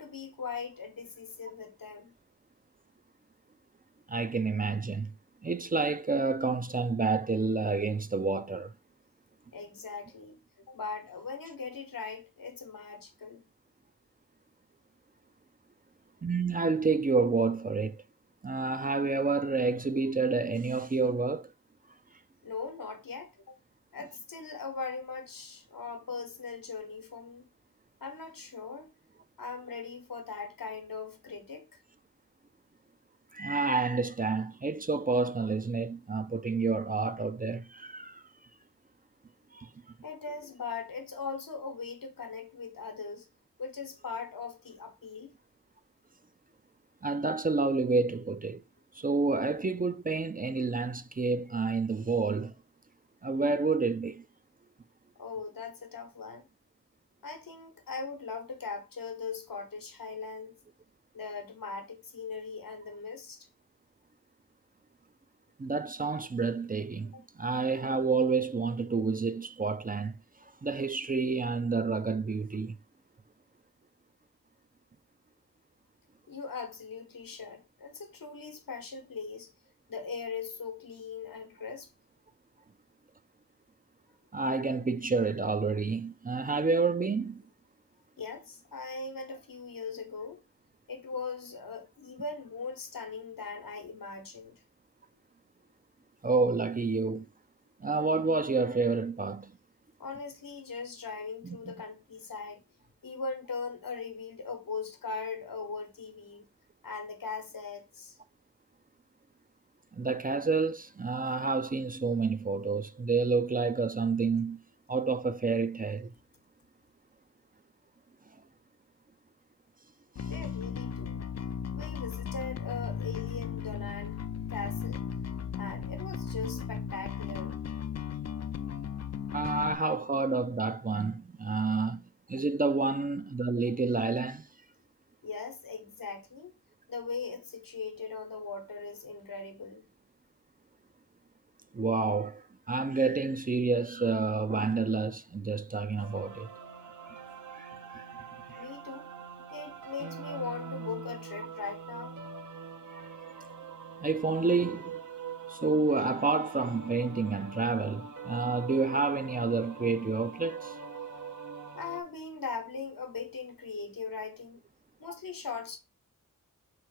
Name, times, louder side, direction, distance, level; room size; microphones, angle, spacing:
voice 1, 0.0-2.1 9.5-10.4 10.7-13.5 22.4-23.6 23.9-27.5 28.0-28.9 29.4-31.8 40.0-43.3 43.6-45.3 55.2-56.5 57.2-60.5 61.1-63.5 67.1-67.2 76.3-79.5 79.9-81.9 88.2-90.4 90.9-94.6 100.0-102.6 103.0-106.4 106.8-108.2 120.2-121.2 121.7-124.2 124.5-125.1 125.6-127.6 135.2-136.5 136.9-139.8 148.6-149.1 149.5-152.2 161.7-164.6 165.0-165.8, left 5 dB, 80° left, 1.0 m, -40 dB
voice 2, 4.1-5.1 5.4-8.7 16.2-18.0 18.4-21.5 33.3-38.2 39.5-39.7 47.0-48.6 48.9-52.5 53.2-54.3 65.6-72.7 84.3-87.4 96.2-97.3 97.8-99.5 101.4-101.7 109.9-114.6 114.9-116.1 120.2-120.3 129.3-132.0 132.3-134.5 141.7-146.5 147.1-147.2 147.5-148.1 148.5-148.7 152.9-153.1 154.0-155.0 155.5-160.8, right 4 dB, 25° right, 0.4 m, -29 dB
Bass guitar, 120.2-129.8, left 8 dB, 50° left, 0.4 m, -36 dB
sound 1, 146.0-162.0, right 5 dB, 60° right, 0.7 m, -43 dB
3.6 x 3.1 x 4.6 m
wide cardioid pair, 50°, 33 cm